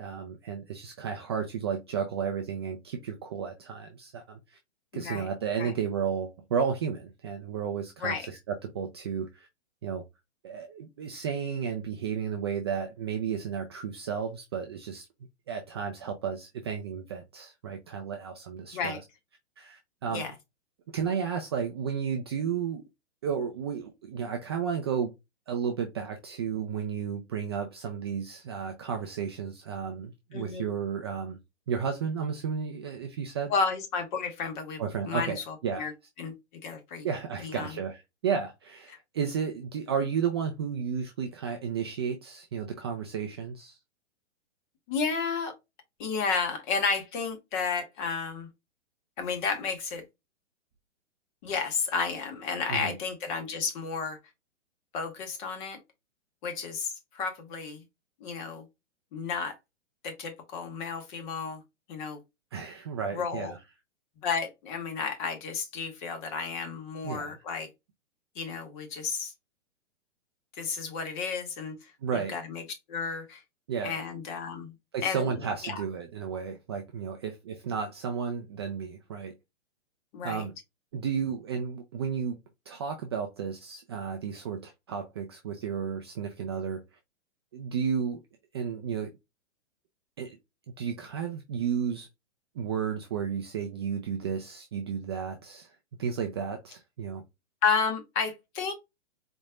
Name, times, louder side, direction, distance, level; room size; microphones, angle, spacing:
voice 1, 0.0-4.4 4.9-9.5 9.8-10.0 10.4-15.1 15.5-19.0 19.6-20.3 20.9-22.8 23.2-25.1 25.5-31.4 31.7-33.5 34.8-35.9 37.0-43.8 52.7-53.0 62.5-63.6 67.0-67.3 72.0-72.4 73.7-73.9 74.9-79.3 80.2-80.5 80.9-82.4 82.7-86.8 87.5-88.2 88.5-89.1 90.2-90.4 90.8-92.1 92.6-95.7 96.0-97.2, right 7 dB, 25° right, 0.3 m, -33 dB
voice 2, 4.9-5.3 5.6-5.7 8.0-8.3 18.7-19.0 20.1-20.3 30.3-30.7 33.5-35.9 36.2-36.3 36.6-37.1 37.4-37.8 38.9-39.0 44.9-45.5 46.0-48.5 49.2-50.0 51.4-54.2 54.9-55.8 56.4-57.8 58.2-58.6 59.1-59.5 60.0-61.6 61.9-62.2 63.1-63.5 64.2-67.7 68.3-69.3 70.6-72.6 72.9-73.4 73.8-74.7 75.0-75.3 75.6-75.8 80.1-80.4 97.6-98.7, left 5 dB, 40° left, 1.6 m, -32 dB
4.3 x 3.1 x 2.3 m
hypercardioid pair, 145°, 37 cm